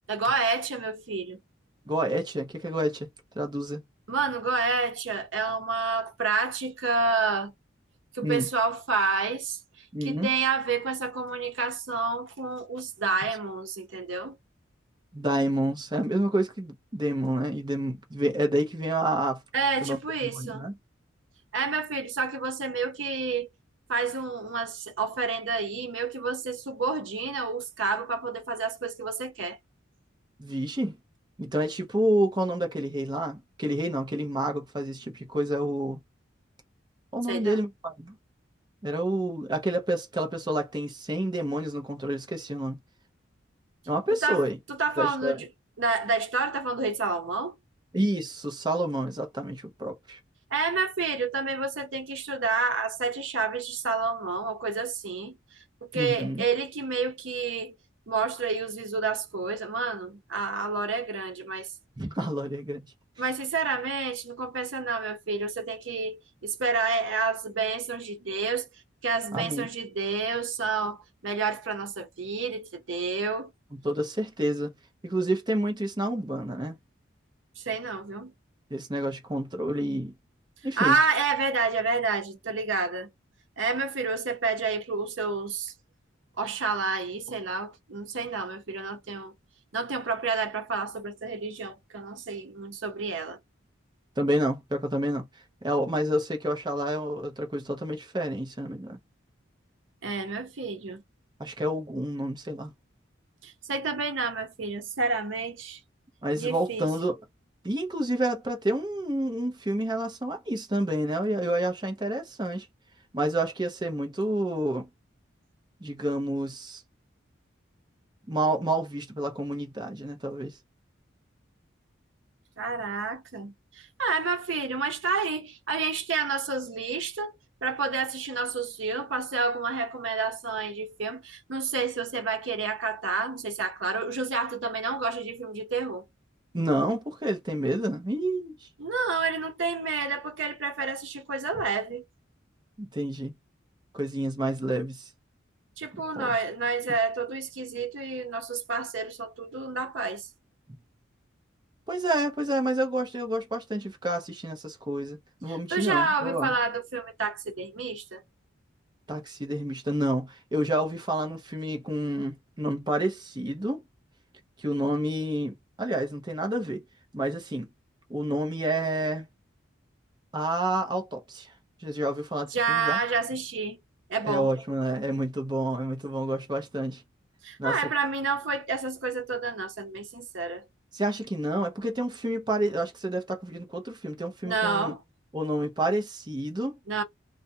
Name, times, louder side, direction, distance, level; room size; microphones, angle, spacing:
voice 1, 0.1-1.4 4.1-7.5 8.1-9.6 10.0-14.4 19.5-20.6 21.5-23.5 23.9-29.6 37.3-37.6 44.1-45.5 45.8-47.5 50.5-55.4 55.9-57.7 58.1-61.7 63.2-68.7 69.0-73.5 77.6-78.3 80.8-83.1 83.6-85.7 86.4-89.3 89.7-93.4 100.0-101.0 103.4-105.8 106.3-106.9 122.6-127.3 127.6-136.0 138.8-142.0 145.8-150.3 155.5-158.2 172.5-173.8 174.1-174.5 177.4-180.6 184.4-185.0 186.9-187.0, right 4 dB, 80° right, 0.7 m, -29 dB
voice 2, 1.9-3.1 3.4-3.8 8.2-8.5 9.9-10.3 15.1-19.4 19.8-20.0 20.2-20.7 30.4-31.0 31.4-36.0 37.1-38.2 38.8-42.8 43.9-44.6 45.0-45.4 47.9-50.2 56.0-56.4 62.0-62.9 69.3-69.7 73.8-74.7 75.0-76.8 78.7-80.1 80.6-81.0 94.2-95.3 95.6-99.0 101.4-102.7 106.2-107.2 107.6-112.7 113.1-114.9 115.8-116.8 118.3-120.5 136.5-138.7 142.8-143.3 143.9-145.1 146.1-146.3 151.9-156.5 159.1-163.8 164.6-166.8 167.1-167.7 168.1-169.3 170.3-171.5 171.8-173.0 174.2-177.0 177.6-177.8 180.9-184.9 185.3-186.8, right 1 dB, 20° right, 0.6 m, -29 dB
2.5 x 2.2 x 2.6 m
head